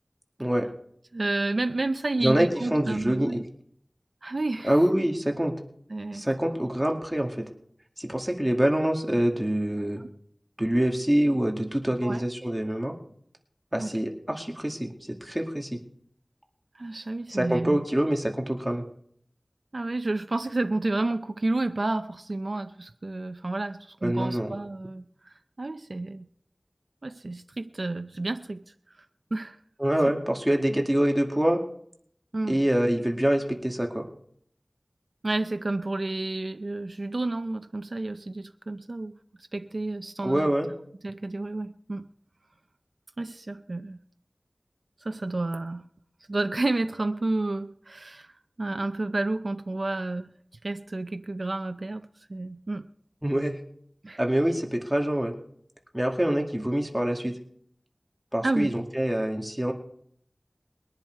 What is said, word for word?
Ouais. Heu, même même ça, Il y en il a qui compte font du un peu. jogging. Ah oui! Ah oui, oui, ça compte. Ouais. Ça compte au gramme près, en fait. C'est pour ça que les balances, heu, de de l'U F C ou heu, de toute Ouais. organisation de M M A, bah, OK. c'est archi précis, c'est très précis. Ah, je savais Ça compte pas c'est au kilo, mais ça compte au gramme. ah ouais, je je pensais que ça comptait vraiment qu'au kilo et pas forcément à tout ce que enfin voilà, tout ce qu'on Heu, non, pense non. pas, heu ah oui, c'est ouais, c'est strict, heu, c'est bien strict. Ouais, ouais, parce qu'il y a des catégories de poids Mmh. et heu, ils veulent bien respecter ça, quoi. Ouais, c'est comme pour les le judo, non? Un truc comme ça, il y a aussi des trucs comme ça où faut respecter, heu, si tu en Ouais, as ouais. telle catégorie, ouais. Mmh. Ouais, c'est sûr que ça, ça doit ça doit quand même être un peu, un un peu ballot quand on voit, heu, qu'il reste quelques grammes à perdre, c'est mmh. Ouais. Ah mais oui, ça peut être rageant, ouais. Mais après, il y en a qui vomissent par la suite, parce Ah oui. qu'ils ont fait, heu, une séan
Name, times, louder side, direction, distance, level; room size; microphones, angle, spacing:
voice 1, 1.1-3.4 4.2-4.7 5.9-6.2 10.0-10.1 12.0-12.2 13.8-14.0 16.7-17.8 19.7-26.3 27.0-28.6 29.3-29.6 30.1-30.2 30.7-30.8 32.3-32.6 35.2-40.5 41.0-42.1 43.2-44.0 45.0-45.9 46.3-48.3 48.6-50.3 50.6-52.9 54.0-54.2 58.4-58.8, right 2 dB, 80° right, 0.5 m, -30 dB
voice 2, 2.2-3.4 4.6-5.5 6.1-7.5 8.0-10.0 10.6-12.9 13.7-14.9 15.2-15.8 17.3-18.8 24.0-24.5 29.8-31.6 32.5-34.1 40.2-40.7 53.2-53.6 54.2-55.3 55.9-57.3 58.3-59.7, right 1 dB, 15° right, 2.1 m, -25 dB
21.5 x 10.5 x 4.6 m
wide cardioid pair, 45°, 0 cm